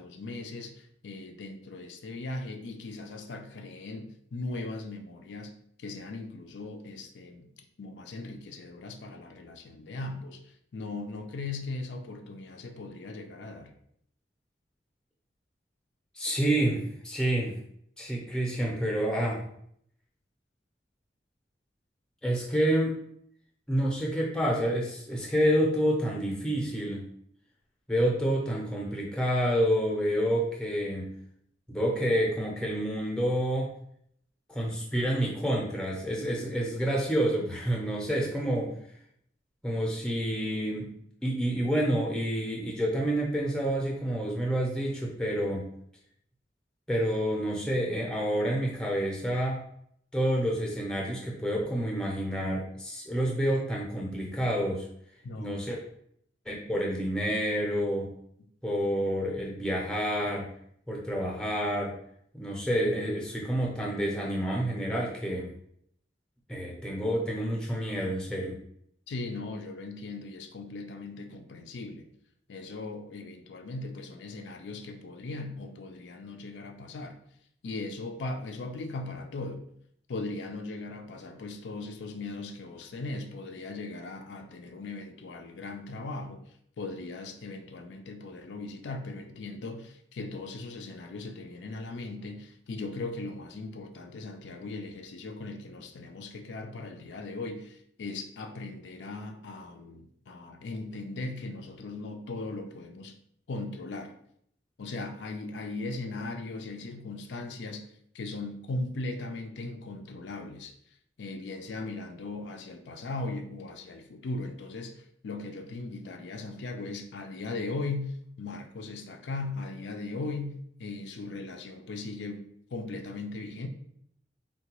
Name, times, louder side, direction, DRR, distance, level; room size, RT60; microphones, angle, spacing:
voice 1, 0.0-5.5 5.8-7.5 7.8-10.4 10.7-13.7 55.2-55.5 69.1-72.1 72.5-77.2 77.6-79.6 80.1-86.4 86.8-103.1 103.5-104.1 104.8-107.9 108.1-110.7 111.2-122.4 122.7-123.7, left 2 dB, 90° left, 5 dB, 0.4 m, -38 dB
voice 2, 16.2-17.6 18.0-19.4 22.2-22.9 23.7-27.1 27.9-31.1 31.7-33.7 34.5-38.7 39.6-45.7 46.9-49.6 50.1-54.9 55.4-55.8 56.5-58.1 58.6-60.5 60.9-61.9 62.3-65.5 66.5-68.6, equal, 5° left, -2 dB, 0.6 m, -28 dB
3.7 x 2.2 x 2.9 m, 0.69 s
head